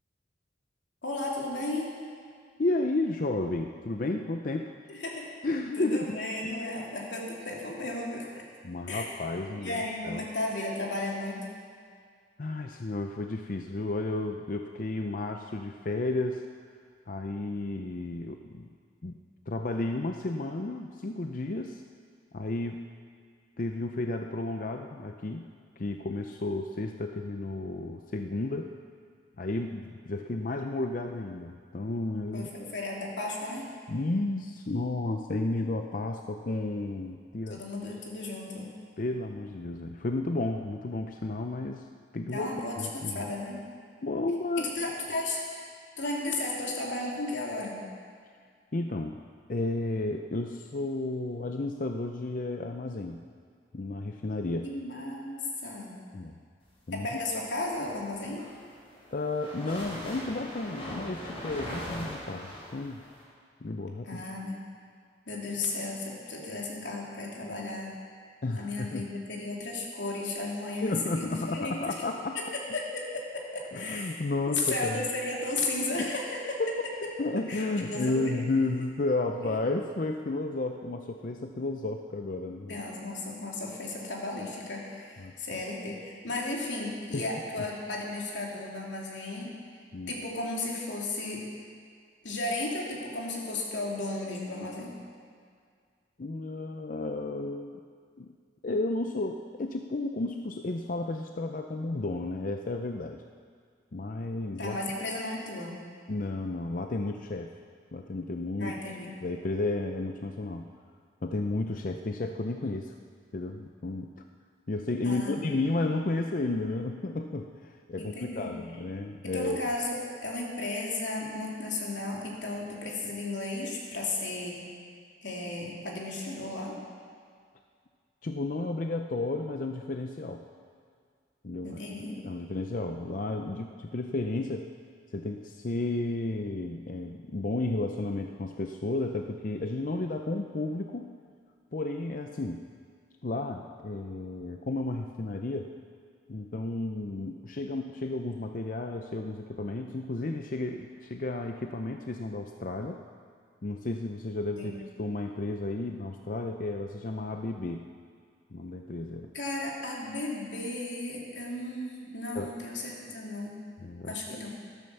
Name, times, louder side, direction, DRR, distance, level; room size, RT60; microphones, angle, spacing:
voice 1, 1.0-2.0 4.9-5.3 5.7-8.4 8.9-9.1 9.6-11.4 32.3-33.7 37.5-38.7 42.2-43.6 44.6-45.4 46.0-47.8 54.6-56.0 56.9-58.5 64.0-64.6 65.3-68.0 68.5-72.0 72.3-76.6 77.5-78.4 82.7-89.5 90.1-91.4 92.2-95.0 104.6-105.8 108.6-109.1 115.0-115.6 118.0-118.5 119.2-124.6 125.2-126.8 131.6-132.2 154.6-154.8 159.3-163.6 164.1-164.5, left 2 dB, 90° left, -2 dB, 2.9 m, -34 dB
voice 2, 2.6-4.7 5.4-6.1 6.4-6.5 8.6-10.2 12.4-16.4 17.1-18.7 19.0-19.1 19.5-21.8 22.3-22.8 23.6-25.5 25.8-28.8 29.4-32.5 33.9-37.6 39.0-41.9 42.1-43.3 44.0-44.7 48.7-49.2 49.5-53.2 53.7-54.7 56.1-56.4 56.9-57.2 59.1-63.0 63.6-64.2 68.4-69.1 70.8-72.4 73.7-75.0 76.0-76.1 76.6-76.8 77.0-82.8 85.2-85.3 87.1-87.3 89.9-90.1 96.2-97.8 98.2-98.3 98.6-103.2 103.9-104.8 106.1-107.5 107.9-108.7 109.2-110.7 111.2-112.9 113.3-114.2 114.7-119.6 128.2-130.4 131.4-131.8 132.2-134.7 135.1-141.1 141.7-142.6 143.2-145.7 146.3-153.0 153.6-154.7 155.0-157.8 158.5-159.3 162.4-162.5 163.8-164.4, left 2 dB, 50° left, 5 dB, 0.6 m, -32 dB
sound 1, 58.1-63.2, left 1 dB, 30° left, 4.2 m, -40 dB
13.0 x 12.5 x 6.9 m, 2.1 s
head